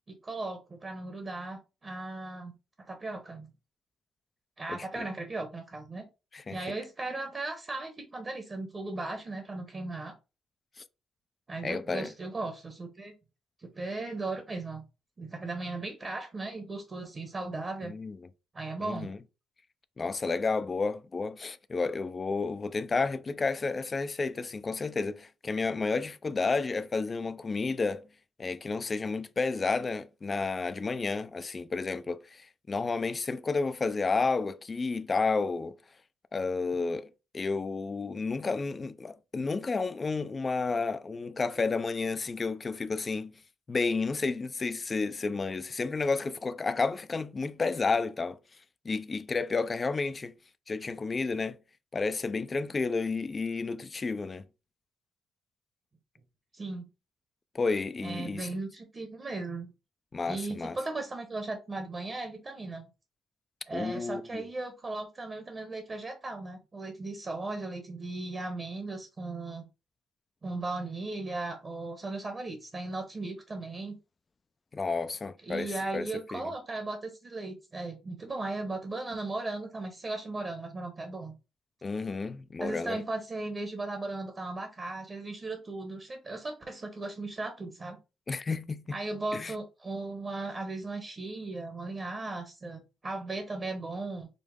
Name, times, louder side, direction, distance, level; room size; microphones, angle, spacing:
voice 1, 0.1-2.5 2.9-3.5 4.6-6.1 6.5-10.1 11.5-13.1 13.6-14.8 15.2-17.9 18.5-19.1 56.5-56.8 58.0-59.7 60.3-62.9 63.7-69.7 70.4-74.0 75.4-81.3 82.6-88.0 88.9-94.3, right 2 dB, 35° right, 0.9 m, -37 dB
voice 2, 4.7-5.1 6.3-6.6 11.6-12.1 17.8-18.2 18.8-19.2 20.0-28.1 28.4-35.7 36.3-37.1 37.3-43.3 43.7-48.4 48.8-50.3 50.7-51.6 51.9-54.4 57.5-58.5 60.1-60.8 63.7-64.4 74.7-76.5 81.8-83.0 88.3-89.0 89.3-89.5, left 4 dB, 30° left, 0.3 m, -31 dB
5.1 x 2.0 x 3.5 m
cardioid pair, 90°, 0 cm